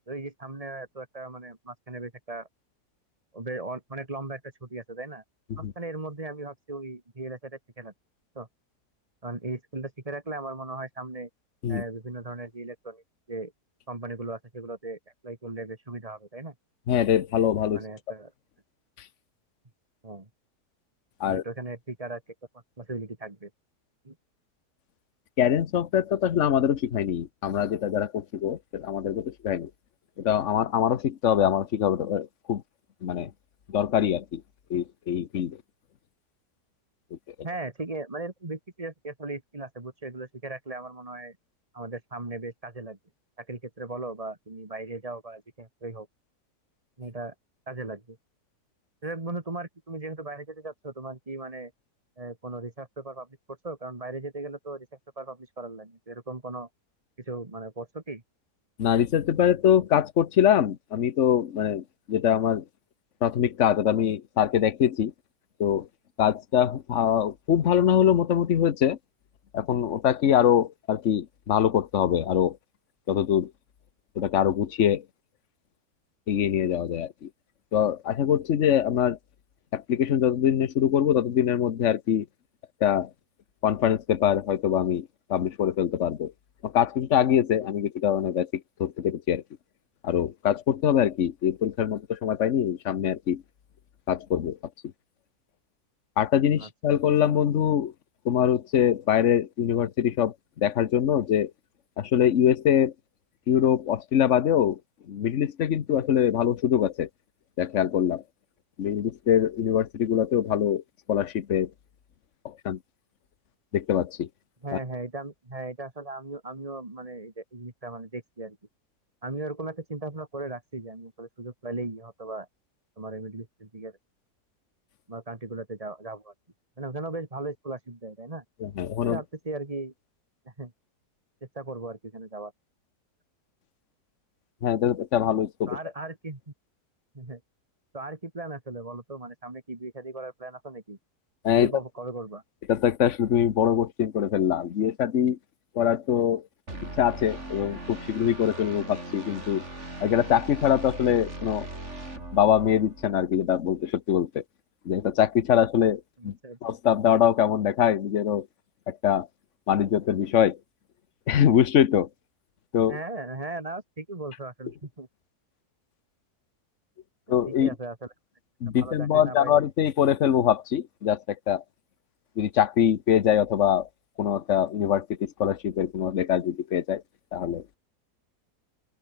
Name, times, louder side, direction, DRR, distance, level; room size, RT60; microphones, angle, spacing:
voice 1, 0.1-2.5 3.3-5.2 5.6-7.9 8.3-8.5 9.2-11.3 11.7-13.5 13.9-16.5 17.7-18.3 20.0-20.3 21.2-22.2 22.8-23.5 24.0-24.2 37.4-41.4 41.7-43.0 43.4-46.1 47.0-47.3 47.7-48.2 49.0-51.7 52.2-54.9 55.2-56.7 57.3-58.2 96.6-97.0 114.6-118.6 119.2-122.5 123.0-123.9 125.1-126.3 126.8-128.4 129.0-129.9 130.6-130.7 131.4-132.5 135.7-136.5 137.1-137.4 137.9-141.0 141.5-142.4 156.2-156.6 162.8-165.1 167.5-168.0 168.8-169.5, right 2 dB, 20° right, 2.4 m, -37 dB
voice 2, 16.9-17.8 21.2-21.4 25.4-29.7 30.2-32.6 33.0-33.3 33.7-34.4 34.7-35.6 58.8-62.6 63.2-65.1 65.6-65.9 66.2-69.0 69.5-72.6 73.1-73.5 74.2-75.0 76.3-77.3 77.7-79.2 79.7-82.3 82.8-83.1 83.6-86.3 86.6-89.4 90.0-93.4 94.1-94.6 96.2-97.9 98.2-101.5 102.0-102.9 103.5-104.8 105.1-107.1 107.6-108.2 108.8-110.8 111.1-111.7 112.4-112.8 113.7-114.3 114.7-114.8 128.6-129.2 134.6-135.8 141.4-141.7 142.7-145.4 145.7-146.4 146.8-149.6 150.0-151.7 152.3-154.4 154.8-156.4 156.6-158.5 158.9-159.3 159.7-160.6 161.3-162.1 162.7-163.0 167.3-167.7 168.6-171.6 172.4-173.9 174.2-177.0 177.3-177.8, left 9 dB, 50° left, 1.2 m, -23 dB
sound 1, 146.7-153.2, right 2 dB, 45° right, 6.2 m, -39 dB
open air
omnidirectional pair, 1.8 m